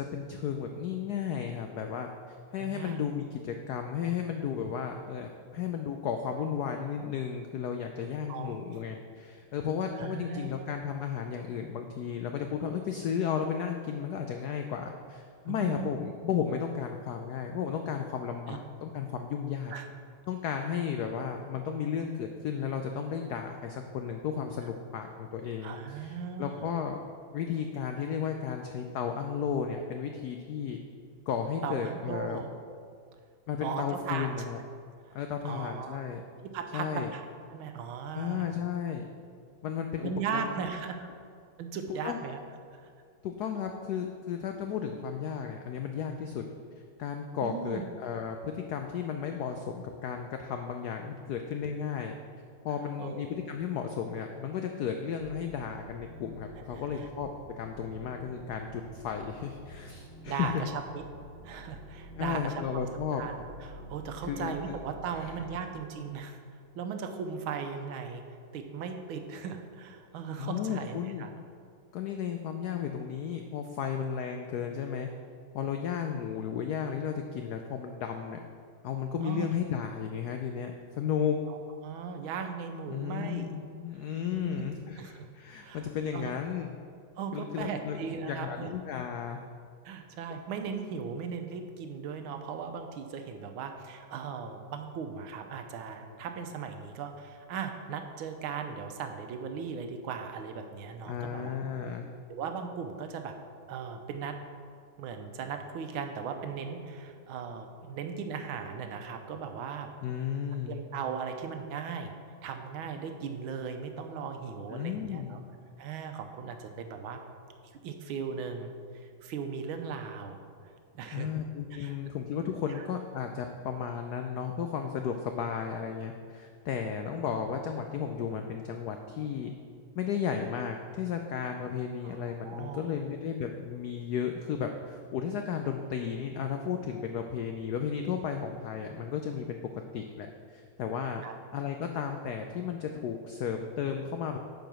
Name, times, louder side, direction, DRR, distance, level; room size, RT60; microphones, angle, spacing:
voice 1, 0.0-19.7 20.3-27.0 27.3-30.8 31.3-32.4 33.5-34.6 35.1-36.2 36.7-37.1 38.1-39.0 39.6-40.5 41.9-42.2 43.2-46.4 47.0-52.2 52.6-57.3 57.6-60.6 62.2-63.3 64.3-64.8 65.2-65.3 70.4-71.3 71.9-75.1 75.5-78.4 78.8-81.4 82.9-86.7 87.3-88.0 88.3-89.4 101.1-102.1 110.0-110.8 114.7-115.4 121.1-129.5 130.0-139.6 139.9-141.2 141.5-144.4, left 7 dB, 85° left, 5 dB, 0.8 m, -34 dB
voice 2, 2.6-3.0 8.3-8.6 9.9-10.8 15.5-15.9 18.5-18.6 19.7-19.9 20.7-20.8 25.6-26.7 31.6-32.5 33.6-34.3 35.1-36.0 36.4-38.6 40.0-41.0 41.6-42.4 42.7-42.9 47.4-47.8 53.0-53.2 56.6-57.1 60.3-61.0 61.4-66.4 66.7-68.2 68.5-71.3 79.2-79.6 81.5-83.5 84.0-84.6 85.0-85.3 85.6-86.3 87.2-88.7 89.8-101.5 102.3-103.4 103.7-104.4 105.0-109.9 110.5-115.4 115.8-117.2 117.8-120.4 120.9-121.3 121.7-122.0 122.7-122.9 132.0-132.9 141.2-141.3, right 6 dB, 80° right, 6 dB, 1.5 m, -38 dB
sound 1, 55.2-65.5, right 1 dB, 40° right, 1.7 m, -48 dB
9.1 x 4.9 x 6.1 m, 2.2 s
omnidirectional pair, 2.3 m